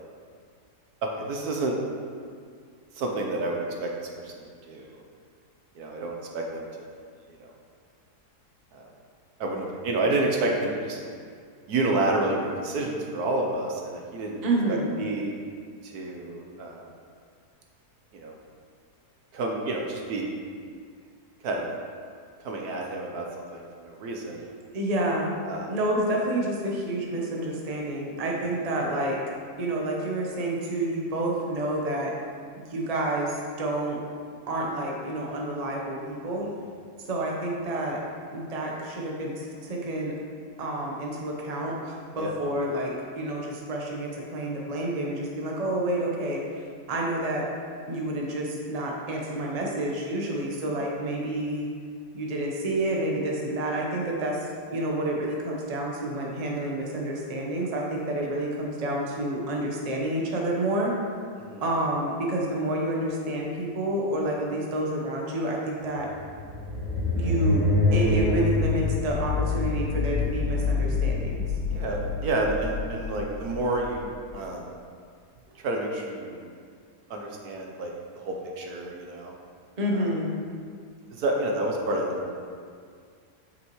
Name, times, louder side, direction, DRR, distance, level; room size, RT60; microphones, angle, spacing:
voice 1, 1.0-1.8 3.0-5.0 5.7-6.7 7.4-7.5 8.7-8.9 9.4-11.0 11.7-14.4 14.7-15.3 15.8-16.9 18.1-18.3 19.3-20.4 21.4-21.7 22.4-24.4 25.4-25.7 36.4-36.5 42.2-42.3 61.4-61.6 71.7-74.8 75.6-76.5 77.1-79.3 79.9-80.1 81.1-82.5, right 2 dB, 75° right, 0 dB, 1.3 m, -30 dB
voice 2, 14.4-14.9 24.7-25.3 25.7-29.2 29.6-32.1 32.6-34.0 34.5-36.5 37.1-38.0 38.3-40.1 40.6-46.4 46.9-47.5 47.9-51.7 52.1-60.9 61.6-66.1 67.1-67.6 67.9-71.3 79.8-80.3, right 1 dB, 30° right, -2 dB, 0.8 m, -29 dB
sound 1, 66.1-74.3, left 3 dB, 5° left, 1.2 m, -26 dB
8.4 x 5.5 x 3.1 m, 2.1 s
omnidirectional pair, 1.7 m